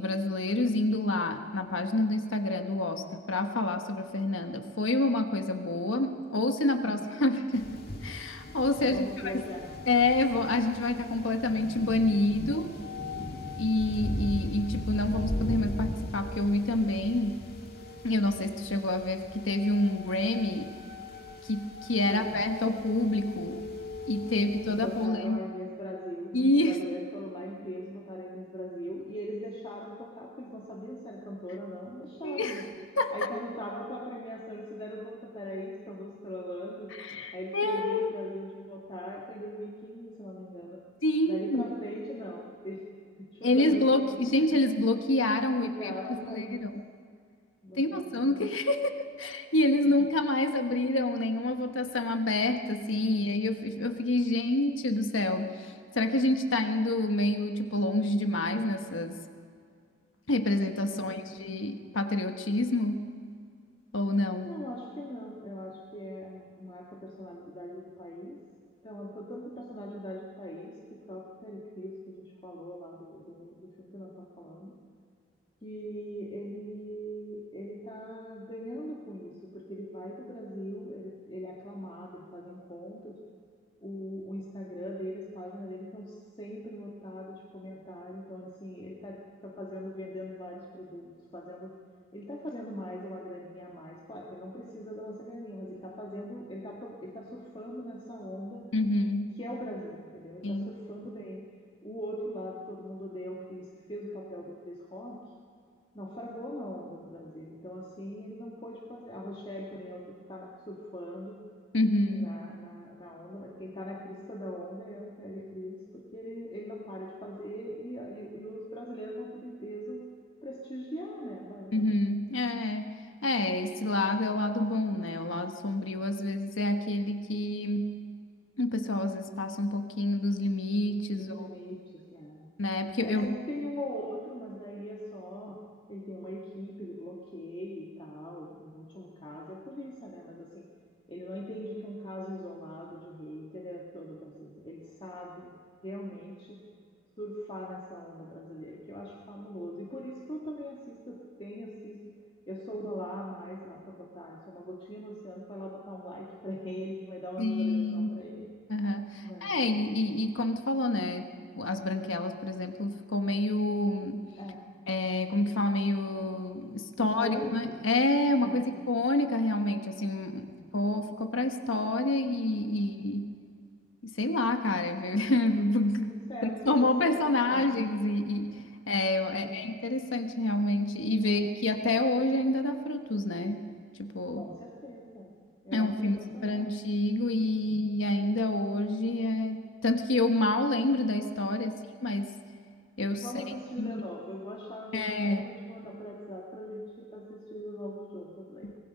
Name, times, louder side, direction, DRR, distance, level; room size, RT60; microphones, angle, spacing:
voice 1, 0.0-9.4 9.9-12.7 13.6-17.4 18.0-20.7 21.4-23.6 24.1-25.4 26.3-26.8 32.2-32.6 33.0-33.3 37.0-38.1 41.0-41.6 43.4-46.8 47.7-59.2 60.3-63.0 63.9-64.5 98.7-99.3 100.4-100.7 111.7-112.3 121.7-122.9 123.2-127.9 128.6-131.5 132.6-133.3 157.4-158.1 158.7-161.3 161.6-164.2 164.9-170.5 170.7-173.3 174.2-183.6 184.0-184.4 185.7-192.3 193.0-193.2 193.8-193.9 194.9-195.4 198.6-198.8, left 2 dB, 80° left, 6 dB, 1.3 m, -28 dB
sound 1, 7.5-25.1, left 1 dB, 50° left, 2.2 m, -39 dB
voice 2, 8.9-9.7 22.1-22.4 24.3-32.7 33.1-36.9 37.3-40.8 41.3-42.9 43.1-44.4 45.6-46.6 47.6-48.4 49.8-49.9 53.1-53.4 61.0-61.1 64.5-68.4 68.8-74.7 75.6-83.2 83.8-91.7 92.1-98.7 99.4-101.4 101.8-105.2 105.9-111.4 112.1-120.0 120.4-121.7 131.1-132.5 133.0-135.6 135.9-140.7 141.1-145.5 145.8-146.6 147.2-152.0 152.5-158.5 159.2-159.7 164.4-164.8 167.0-167.8 168.4-168.9 170.4-170.7 172.8-173.0 176.1-177.6 179.3-179.6 181.2-181.4 184.3-185.3 185.6-186.8 187.6-187.8 191.7-191.9 193.2-198.8, equal, 25° left, -3 dB, 2.0 m, -41 dB
24.5 x 20.5 x 5.4 m, 2.2 s
head